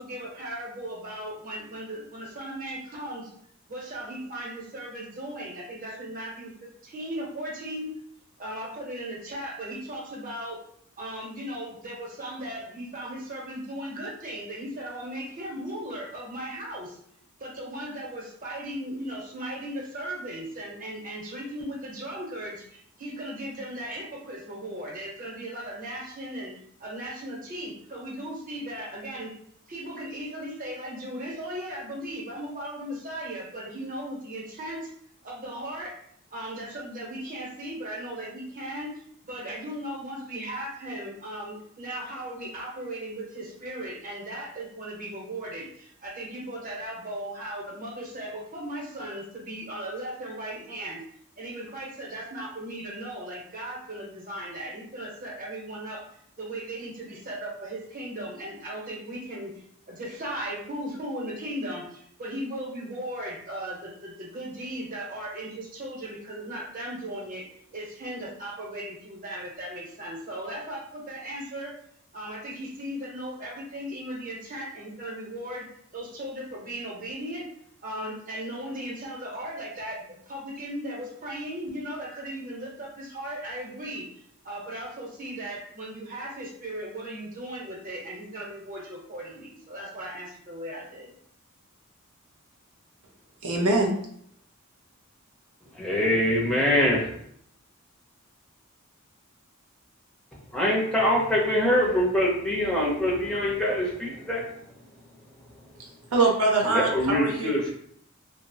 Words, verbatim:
gave a parable about when when the when the Son of Man comes, what shall he find his servants doing? I think that's in Matthew fifteen or fourteen. Uh, I'll put it in the chat, but he talks about, um, you know, there were some that he found his servants doing good things, and he said, I will make him ruler of my house. But the ones that were spiting, you know, smiting the servants and, and, and drinking with the drunkards, he's going to give them that hypocrite's reward. There's going to be a lot of gnashing and of gnashing of teeth. So we do see that, again, people can easily say, like Judas, oh yeah, I believe, I'm going to follow the Messiah. But he knows the intent of the heart. Um, that's something that we can't see, but I know that he can. But I do know once we have him, um, now how are we operating with his spirit? And that is going to be rewarded. I think you brought that out, Bo, how the mother said, well, put my sons to be on the left and right hand. And even Christ said, that's not for me to know. Like, God's going to design that. He's going to set everyone up the way they need to be set up for his kingdom. And I don't think we can decide who's who in the kingdom. But he will reward uh, the, the, the good deeds that are in his children, because it's not them doing it, it's him that's operating through them, if that makes sense. So that's how I put that answer. Um, I think he sees and knows everything, even the intent, and he's going to reward those children for being obedient um, and knowing the intent of the heart, like that publican that was praying, you know, that couldn't even lift up his heart. I agree. Uh, but I also see that when you have his spirit, what are you doing with it? And he's going to reward you accordingly. So that's why I answered the way I did. Amen. Amen. I ain't I don't think we heard from Brother Dion. Brother Dion got to speak today. Hello, Brother Hunt. How are you?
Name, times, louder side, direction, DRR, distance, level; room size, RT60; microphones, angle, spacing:
voice 1, 0.0-3.3 3.7-7.9 8.4-10.6 11.0-17.0 17.4-26.5 26.8-29.3 29.7-34.9 35.2-36.0 36.3-38.9 39.2-51.0 51.4-56.0 56.4-59.5 59.9-67.4 67.7-71.7 72.1-75.7 75.9-77.5 77.8-84.1 84.4-91.1, right 1 dB, 40° right, -2 dB, 0.8 m, -37 dB
voice 2, 93.4-94.0 106.1-107.7, right 2 dB, 85° right, 0 dB, 0.6 m, -23 dB
voice 3, 95.7-97.1 100.5-104.5 106.6-107.7, left 1 dB, 5° left, -5 dB, 0.6 m, -24 dB
2.8 x 2.0 x 2.7 m, 0.65 s
head